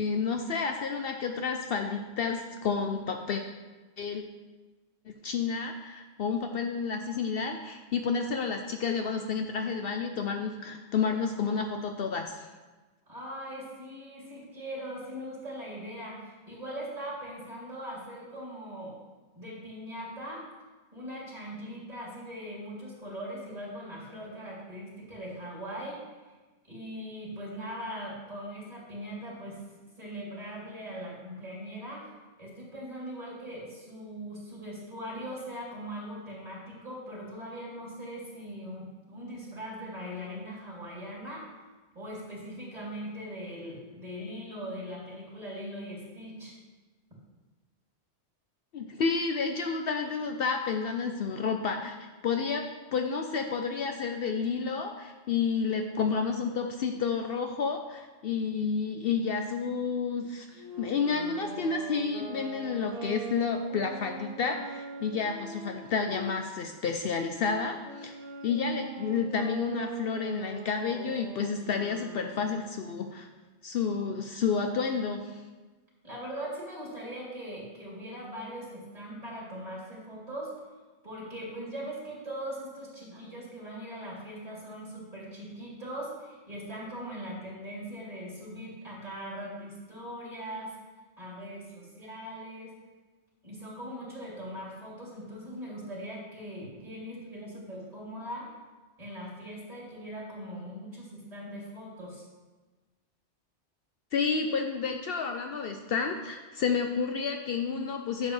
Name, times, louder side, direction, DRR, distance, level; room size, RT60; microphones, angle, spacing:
voice 1, 0.0-3.4 4.0-4.2 5.1-12.5 48.7-52.7 52.9-68.2 68.4-73.3 73.6-75.3 104.1-108.3, left 5 dB, 65° left, 5 dB, 0.7 m, -30 dB
voice 2, 13.1-18.9 19.3-20.5 20.9-26.0 26.6-29.6 30.0-32.1 32.4-41.5 41.9-46.5 76.0-80.5 81.0-90.7 91.2-92.8 93.4-98.5 99.0-102.3, equal, 35° right, -6 dB, 3.0 m, -40 dB
Wind instrument woodwind instrument, 60.5-66.3 67.1-72.5, right 3 dB, 80° right, 1.5 m, -42 dB
10.5 x 7.3 x 3.2 m, 1.3 s
omnidirectional pair, 1.2 m